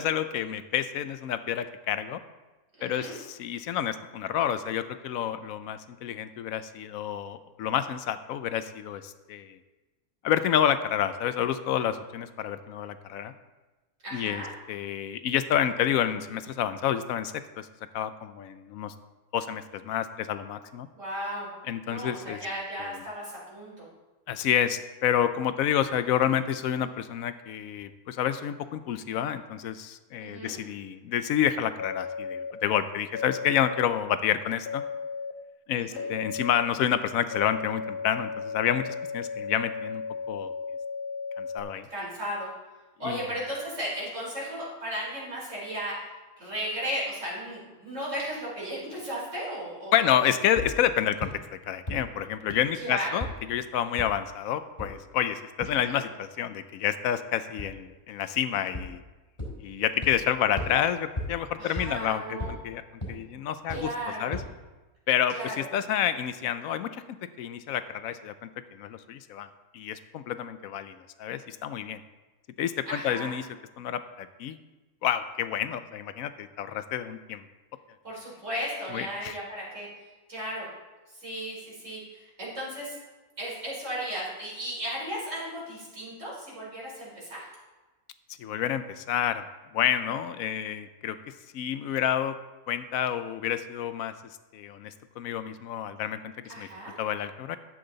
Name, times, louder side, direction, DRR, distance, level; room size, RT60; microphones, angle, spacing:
voice 1, 0.0-2.2 2.8-9.6 10.2-13.3 14.1-17.7 17.9-18.9 19.3-20.9 21.7-22.4 24.3-34.8 35.7-40.0 40.3-40.5 41.4-41.9 43.0-43.2 49.9-59.0 59.6-62.8 63.1-63.9 64.2-64.4 65.1-67.0 67.4-69.5 69.7-72.0 72.6-73.5 73.8-74.6 75.0-77.4 78.9-79.4 88.4-89.4 89.7-91.2 91.5-92.3 92.7-94.1 94.5-96.7 97.0-97.6, left 10 dB, 80° left, 12 dB, 1.0 m, -29 dB
voice 2, 2.8-3.1 14.0-14.5 20.9-21.5 21.8-23.9 30.2-30.6 35.7-36.0 41.9-42.5 43.0-45.9 46.4-50.1 52.7-53.1 55.6-56.0 61.6-62.5 63.7-64.3 65.3-65.6 72.9-73.3 78.0-79.9 80.3-80.7 81.1-83.0 83.4-87.4 96.5-96.9, equal, 60° right, -7 dB, 4.3 m, -35 dB
sound 1, 31.8-32.5 33.1-33.9 34.7-35.3 35.9-36.7 37.3-41.6, left 5 dB, 55° left, 0.7 m, -35 dB
sound 2, 50.6-50.7 51.2-51.3 51.9-52.0 52.5-52.6 53.2-53.3 54.0-54.1 54.8-54.9 55.6-55.7 57.6-57.7 58.7-58.8 59.4-59.5 60.0-60.1 60.6-60.7 61.2-61.3 61.8-61.9 62.4-62.5 63.0-63.1 63.7-63.8 64.3-64.4, left 1 dB, 25° left, 3.8 m, -32 dB
11.5 x 7.6 x 3.9 m, 1.2 s
omnidirectional pair, 1.4 m